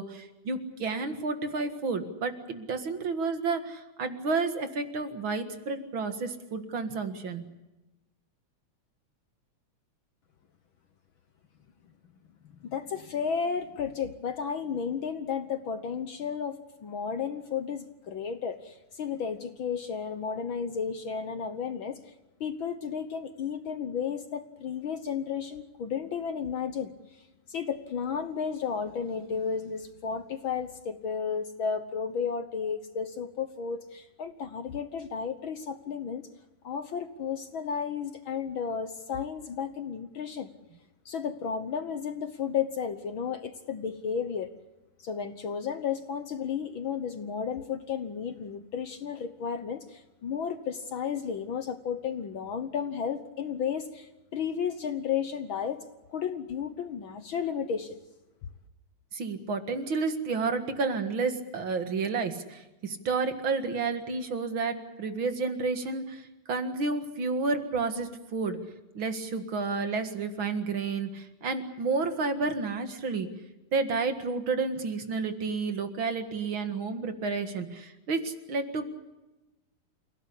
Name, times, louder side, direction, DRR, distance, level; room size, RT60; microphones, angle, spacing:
voice 1, 0.0-7.5 59.1-68.6 68.9-73.3 73.7-78.9, right 4 dB, 45° right, 7 dB, 2.3 m, -31 dB
voice 2, 12.6-22.0 22.4-26.9 27.5-36.3 36.6-40.5 41.0-44.5 45.0-58.0, left 6 dB, 60° left, 9 dB, 1.4 m, -33 dB
29.0 x 17.0 x 8.5 m, 1.0 s
omnidirectional pair, 3.5 m